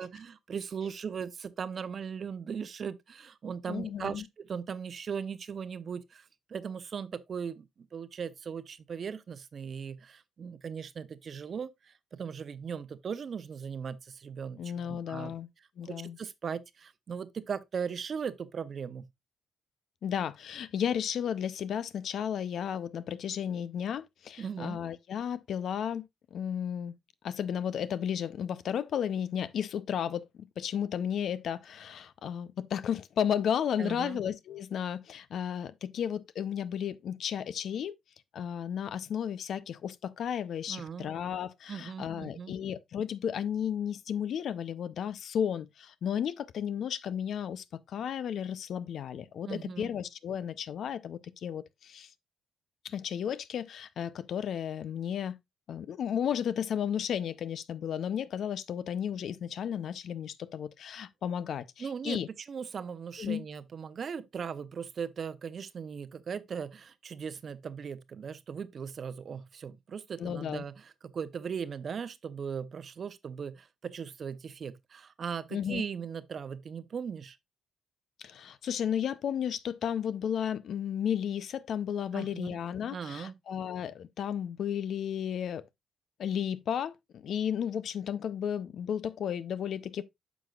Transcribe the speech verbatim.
прислушивается, там нормально ли он дышит, он там не Мгм. кашляет, он там еще ничего-нибудь. Поэтому сон такой получается очень поверхностный, и, м, конечно, это тяжело. Потом же ведь днем-то тоже нужно заниматься с ребеночком, Ну а да, да. хочется спать. Но вот ты как-то решила эту проблему? Да, я решила для себя сначала, я вот на протяжении дня, Мгм. а, я пила, м, особенно вот это ближе, ну, во второй половине дня и с утра. Вот почему-то мне это, а, вот так вот помогало, Ага. нравилось, я не знаю. А, такие вот у меня были ча чаи, а, на основе всяких успокаивающих Ага. трав, Мгм, а, мгм. и вроде бы они не стимулировали вот, да, сон, но они как-то немножко меня успокаивали, расслабляли. Вот это Мгм. первое, с чего я начала. Это вот такие вот а, чаечки, э, которые мне, э, ну, может, это самовнушение, конечно, было, но мне казалось, что вот они уже изначально начали мне что-то вот помогать. Ну нет, И почему Мгм. самовнушение? Помогают травы, просто это, конечно, не какая-то чудесная таблетка, да, что выпил и сразу, о, всё. Просто это Ну да. надо какое-то время, да, чтобы прошло, чтобы почувствовать эффект. А Мгм. какие именно травы, ты не помнишь? Слушай, ну я помню, что там вот была, м, мелиса, там была Ага. валериана, А. а, там были липа и, ну, в общем, там как бы был такой довольно-таки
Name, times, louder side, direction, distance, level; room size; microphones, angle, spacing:
voice 1, 0.0-15.3 15.8-19.1 24.4-24.8 33.8-34.2 40.7-41.1 41.7-42.5 49.4-49.9 61.8-77.4 82.1-82.6 82.9-83.3, right 6 dB, 50° right, 0.6 m, -38 dB
voice 2, 3.7-4.3 14.6-15.5 15.8-16.2 20.0-26.0 26.3-26.9 27.2-37.9 38.3-52.1 52.8-55.4 55.7-62.3 63.2-63.4 70.2-70.6 75.5-75.8 78.2-85.6 86.2-90.0, left 8 dB, 65° left, 0.5 m, -33 dB
9.1 x 6.1 x 2.3 m
cardioid pair, 90°, 0 cm